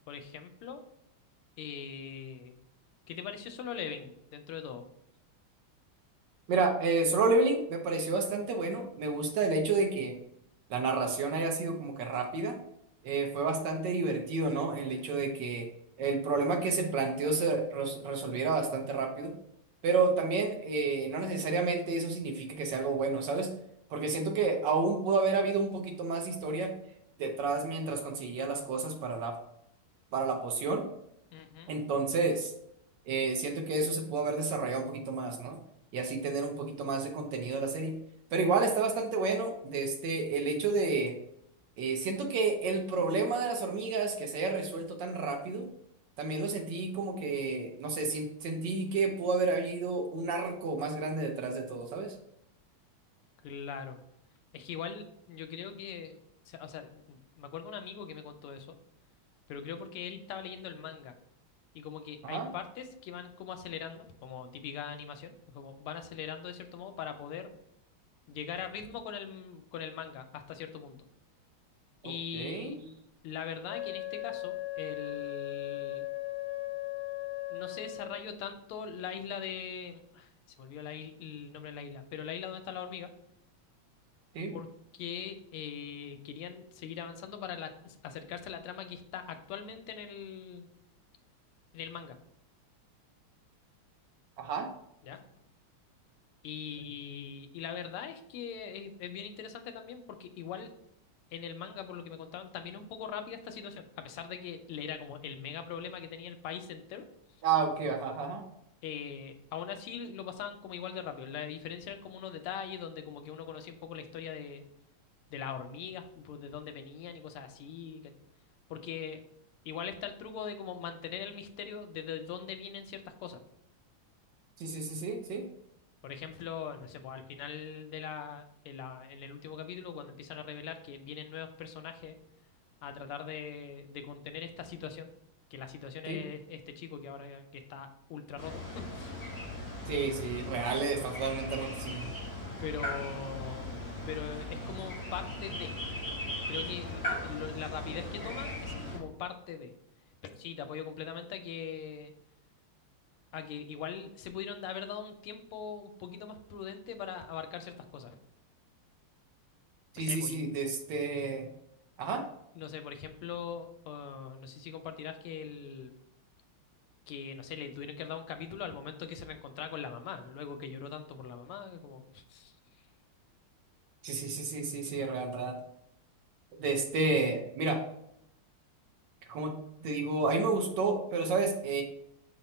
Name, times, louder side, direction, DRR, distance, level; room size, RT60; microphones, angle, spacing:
voice 1, 0.1-0.8 1.6-2.6 3.1-4.8 31.3-31.7 53.4-54.0 54.5-56.2 56.5-58.8 59.5-61.1 61.7-67.5 68.3-71.0 72.0-72.8 73.2-76.1 77.5-80.3 80.6-83.1 84.5-84.7 84.9-90.7 91.7-92.2 95.0-95.2 96.4-100.7 101.3-107.0 108.8-114.6 115.3-118.1 118.7-119.2 119.6-123.4 126.0-132.1 132.8-135.1 135.5-139.3 142.6-143.7 144.0-145.7 146.5-149.7 150.2-152.1 153.3-158.2 160.0-160.4 162.5-165.9 167.1-172.5, left 7 dB, 85° left, 8 dB, 1.5 m, -41 dB
voice 2, 6.5-10.2 10.7-12.6 13.0-15.7 16.0-19.3 19.8-23.5 23.9-26.7 27.2-29.4 30.1-30.8 31.7-32.5 33.1-35.6 35.9-37.9 38.3-41.1 41.8-45.7 46.2-52.1 62.2-62.5 72.0-72.8 84.3-84.5 94.4-94.7 107.4-108.4 124.6-125.5 136.1-136.2 139.9-142.1 159.9-161.5 162.0-162.2 174.0-175.6 176.6-177.8 179.3-179.5 179.8-181.8, right 4 dB, 65° right, 3 dB, 1.2 m, -30 dB
Wind instrument woodwind instrument, 73.7-78.3, left 18 dB, 70° left, 1.3 m, -38 dB
sound 1, 138.4-149.0, left 1 dB, 15° left, 0.6 m, -38 dB
5.4 x 2.1 x 4.1 m, 0.74 s
omnidirectional pair, 2.4 m